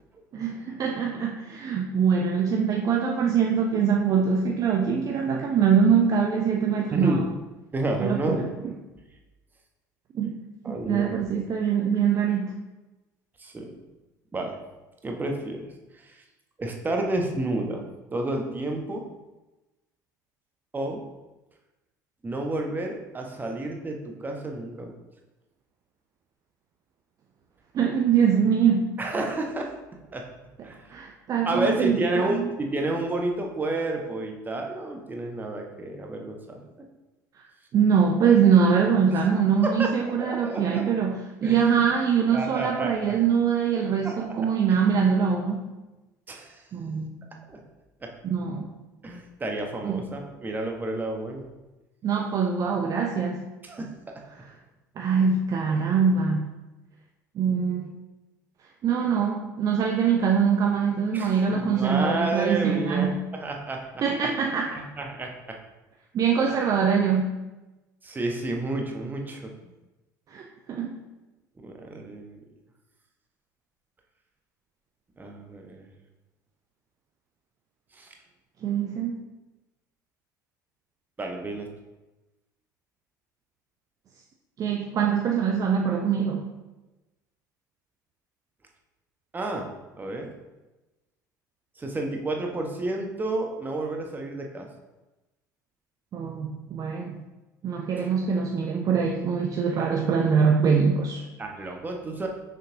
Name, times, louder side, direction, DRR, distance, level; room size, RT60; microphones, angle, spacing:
voice 1, 0.3-7.2 8.0-8.4 10.1-10.4 10.7-12.5 27.7-29.0 30.9-32.5 37.7-45.7 46.7-47.2 48.3-48.7 49.8-50.0 52.0-53.4 55.0-56.5 57.4-57.9 58.8-63.2 64.0-64.7 66.1-67.4 70.3-71.0 78.6-79.2 84.6-86.5 96.1-97.2 97.6-101.2, right 6 dB, 35° right, 1 dB, 0.6 m, -23 dB
voice 2, 6.9-7.2 7.7-8.4 10.6-11.2 13.4-13.8 14.3-14.6 15.0-16.2 16.6-17.8 18.1-19.0 20.7-21.0 22.2-24.9 29.0-29.7 30.1-30.2 30.6-30.9 31.4-36.6 39.1-39.4 39.6-40.9 41.4-41.9 42.3-43.2 44.0-44.4 44.7-44.8 46.3-46.7 47.5-47.6 48.0-48.1 49.0-51.4 53.6-53.9 55.7-55.9 61.1-64.0 64.5-65.6 66.4-66.6 68.0-69.5 71.6-72.4 75.2-75.9 77.9-78.1 81.2-81.7 89.3-89.7 90.0-90.3 91.8-94.7 101.4-102.3, right 2 dB, 20° right, 2 dB, 1.1 m, -30 dB
6.5 x 5.8 x 2.7 m, 1.1 s
figure-of-eight pair, 65°, 10 cm